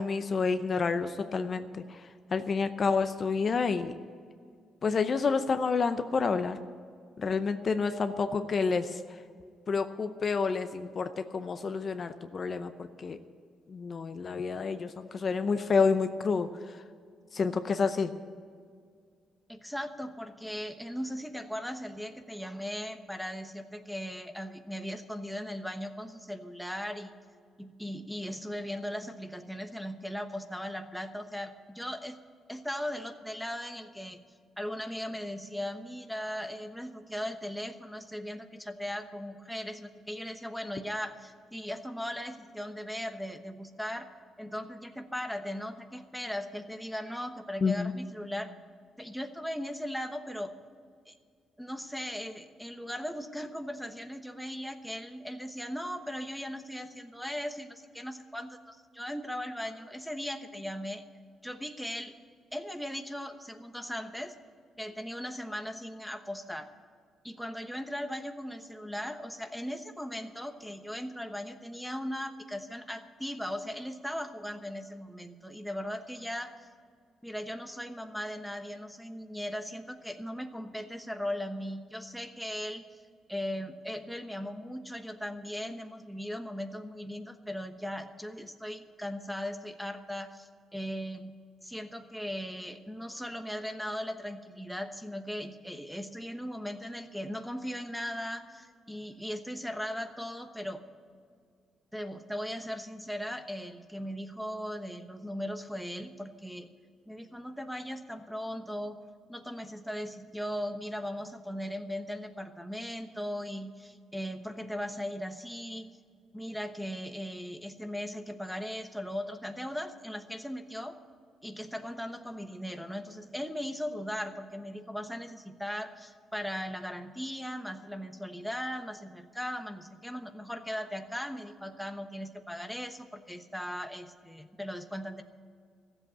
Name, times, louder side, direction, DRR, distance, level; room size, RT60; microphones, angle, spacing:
voice 1, 0.0-1.8 2.3-3.9 4.8-6.6 7.2-9.0 9.7-12.7 13.0-13.2 13.7-16.5 17.3-18.1 47.6-47.9, left 5 dB, 45° left, 9 dB, 0.7 m, -29 dB
voice 2, 19.5-27.1 27.6-32.2 32.5-34.2 34.6-44.1 44.4-48.5 49.0-50.6 51.1-51.2 51.6-61.0 61.4-62.1 62.5-64.3 64.8-66.7 67.2-76.7 77.2-82.8 83.3-91.3 91.6-100.8 101.9-106.7 107.1-109.0 109.3-115.9 116.3-121.0 121.4-135.2, equal, ahead, 6 dB, 1.0 m, -38 dB
14.5 x 7.9 x 8.7 m, 2.1 s
cardioid pair, 90°, 0 cm